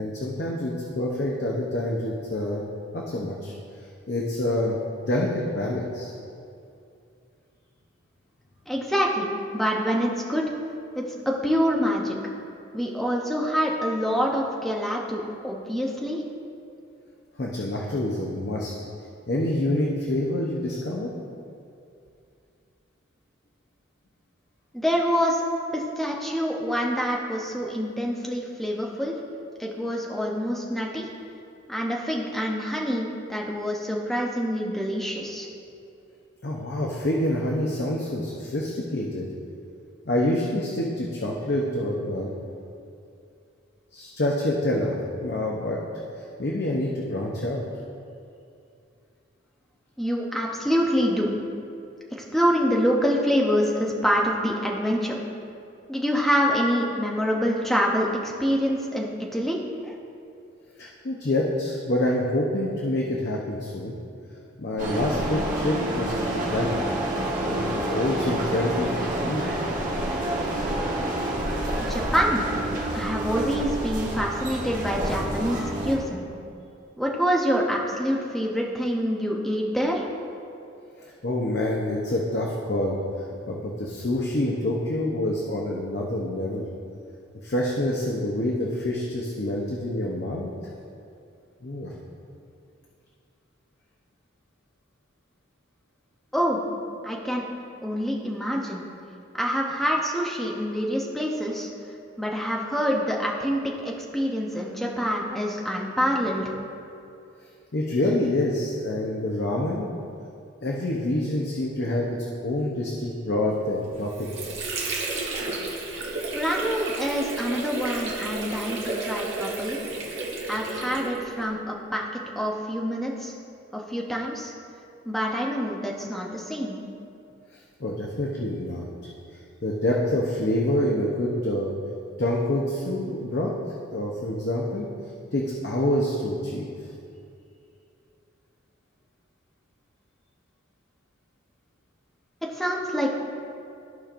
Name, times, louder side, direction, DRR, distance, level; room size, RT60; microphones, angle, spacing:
voice 1, 0.0-2.6 2.9-3.5 4.1-6.1 17.4-18.7 19.3-21.1 36.4-39.3 40.1-42.3 43.9-45.8 46.2-47.6 60.8-63.9 64.6-66.8 67.4-69.4 81.0-83.0 83.5-86.7 87.4-90.5 91.6-91.9 107.7-109.9 110.6-112.1 112.4-114.6 127.5-128.8 129.6-131.7 132.2-133.5 133.9-134.9 135.3-136.7, left 1 dB, 55° left, -2 dB, 0.7 m, -27 dB
voice 2, 8.7-10.4 10.9-12.2 12.7-16.2 24.7-25.4 25.7-29.2 29.6-31.0 31.7-35.5 50.0-51.3 52.1-55.2 55.9-59.6 59.8-59.9 71.8-72.4 72.9-76.3 77.0-80.1 96.3-96.6 97.0-97.4 97.8-98.8 99.4-101.7 102.2-106.5 116.3-119.8 120.5-123.3 123.7-124.5 125.0-126.8 142.5-143.2, equal, ahead, -2 dB, 0.8 m, -26 dB
sound 1, 64.8-76.0, right 1 dB, 40° right, 1.2 m, -28 dB
Water / Sink (filling or washing), 113.8-121.5, right 2 dB, 65° right, 1.4 m, -32 dB
14.5 x 5.1 x 2.5 m, 2.6 s
head